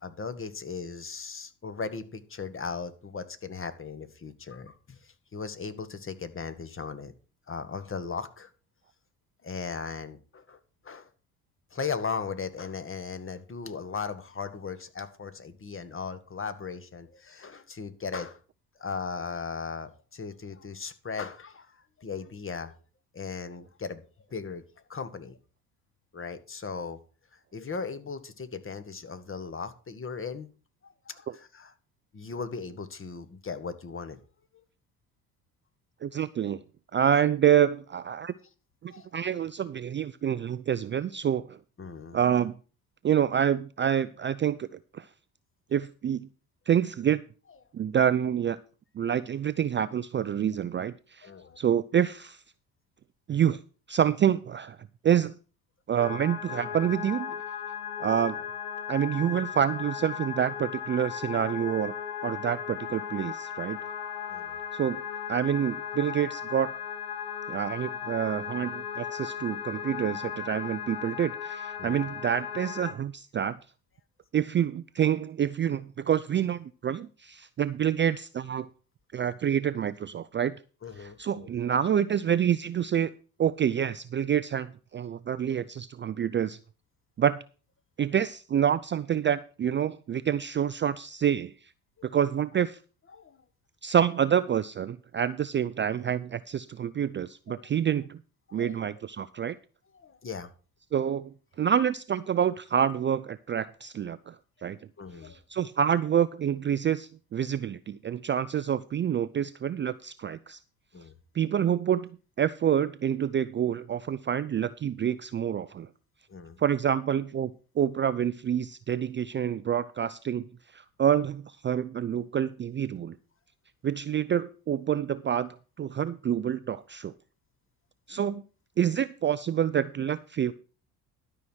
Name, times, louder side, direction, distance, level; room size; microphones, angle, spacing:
voice 1, 0.0-7.1 7.5-8.5 9.4-10.6 10.8-11.1 11.7-18.4 18.8-22.7 23.1-24.0 24.3-24.6 24.9-25.4 26.1-27.0 27.5-30.5 30.8-31.7 32.1-34.2 38.9-39.1 41.8-42.2 51.2-51.6 64.3-64.6 71.8-72.0 80.8-81.5 93.1-93.4 97.5-97.6 98.5-99.0 99.9-100.5 105.0-105.4 110.9-111.1 116.3-116.6 128.1-128.2, left 5 dB, 30° left, 1.6 m, -37 dB
voice 2, 36.0-36.6 36.9-38.3 38.8-41.6 42.1-42.5 43.0-44.7 44.9-45.1 45.7-46.3 46.7-47.2 47.7-48.6 49.0-51.3 51.6-52.4 53.3-53.6 53.9-54.8 55.0-55.3 55.9-57.3 58.0-58.4 58.9-62.0 62.2-63.8 64.7-65.0 65.3-66.7 67.5-73.6 74.3-78.7 79.1-80.6 81.0-83.1 83.4-86.6 87.2-87.4 88.0-91.5 92.0-92.8 93.8-98.2 98.5-99.6 100.9-101.3 101.6-104.4 104.6-104.8 105.2-110.6 111.3-112.1 112.4-115.9 116.6-117.5 117.8-120.4 120.7-123.2 123.8-127.1 128.1-128.4 128.8-130.5, right 9 dB, 25° right, 0.5 m, -27 dB
sound 1, 56.0-72.9, left 8 dB, 60° left, 2.3 m, -36 dB
12.5 x 5.8 x 6.2 m
hypercardioid pair, 60°, 44 cm